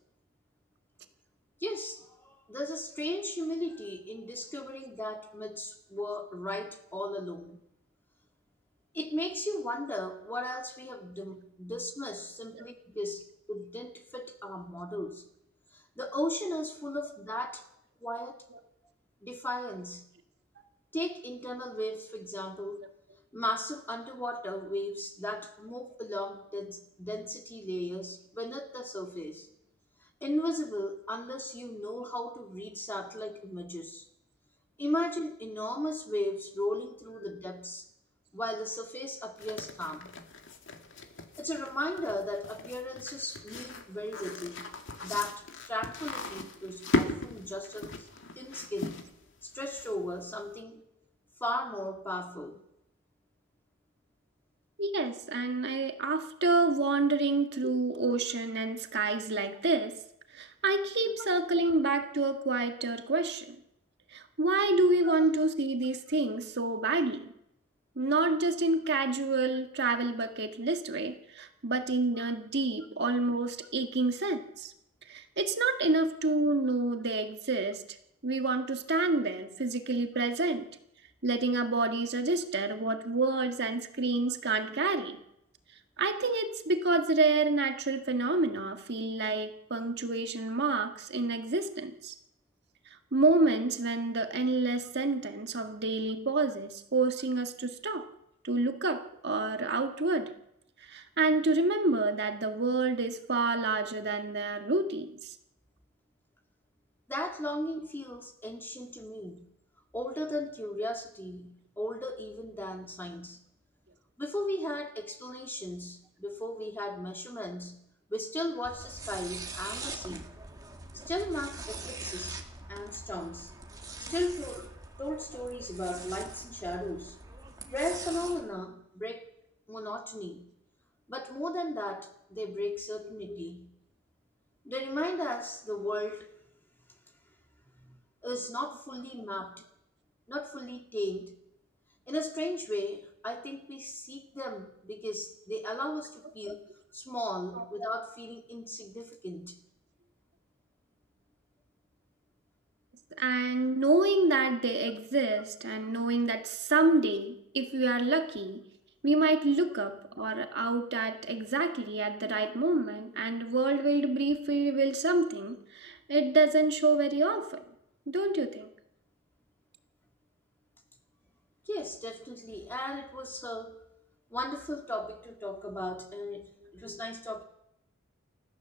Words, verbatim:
Yes, there's a strange humility in discovering that myths were right all along. It makes you wonder what else we have dim- dismissed simply because it didn't fit our models. The ocean is full of that quiet defiance. Take internal waves, for example, massive underwater waves that move along dens- density layers beneath the surface. Invisible unless you know how to read satellite images. Imagine enormous waves rolling through the depths while the surface appears calm. It's a reminder that appearances mean very little, that tranquility is often just a thin skin stretched over something far more powerful. Yes, and I, after wandering through ocean and skies like this, I keep circling back to a quieter question. Why do we want to see these things so badly? Not just in casual travel bucket list way, but in a deep, almost aching sense. It's not enough to know they exist. We want to stand there, physically present, letting our bodies register what words and screens can't carry. I think it's because rare natural phenomena feel like punctuation marks in existence. Moments when the endless sentence of daily pauses forcing us to stop, to look up or outward, and to remember that the world is far larger than their routines. That longing feels ancient to me, older than curiosity, older even than science. Before we had explanations, before we had measurements, we still watched the skies and the sea, still mapped eclipses and storms, still told, told stories about lights and shadows. Rare phenomena break monotony, but more than that, they break certainty. They remind us the world is not fully mapped, not fully tamed. In a strange way, I think we seek them because they allow us to feel small without feeling insignificant. And knowing that they exist, and knowing that someday, if we are lucky, we might look up or out at exactly at the right moment, and world will briefly reveal something it doesn't show very often. Don't you think? Yes, definitely. And it was a wonderful topic to talk about, and it, it was nice talking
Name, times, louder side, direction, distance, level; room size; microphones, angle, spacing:
voice 1, 1.6-7.6 8.9-15.2 15.7-17.6 18.0-18.5 19.2-20.0 20.9-22.9 23.3-29.5 30.2-34.1 34.8-37.9 38.3-40.2 41.4-44.7 45.0-48.1 48.4-49.1 49.4-50.8 51.4-52.6 61.0-61.2 65.0-65.1 72.2-72.3 107.1-109.5 109.9-113.4 114.2-117.8 118.1-120.3 120.9-123.5 123.9-127.2 127.7-129.3 129.7-130.5 131.1-133.7 134.6-136.3 137.8-139.6 140.3-141.4 142.1-146.6 146.9-149.6 171.7-173.9 174.3-177.4, left 1 dB, 10° left, 1.9 m, -36 dB
sound 1, 39.4-50.2, left 2 dB, 65° left, 2.3 m, -37 dB
voice 2, 54.8-60.0 60.3-63.6 64.1-67.3 68.0-74.7 75.1-77.8 78.2-80.7 81.2-85.2 86.0-92.1 93.1-98.1 98.4-100.3 100.9-105.3 147.5-147.6 153.2-158.6 159.0-167.6 168.1-168.7, right 3 dB, 55° right, 1.7 m, -28 dB
sound 2, 118.6-128.4, right 3 dB, 20° right, 2.1 m, -43 dB
29.5 x 14.5 x 7.2 m
head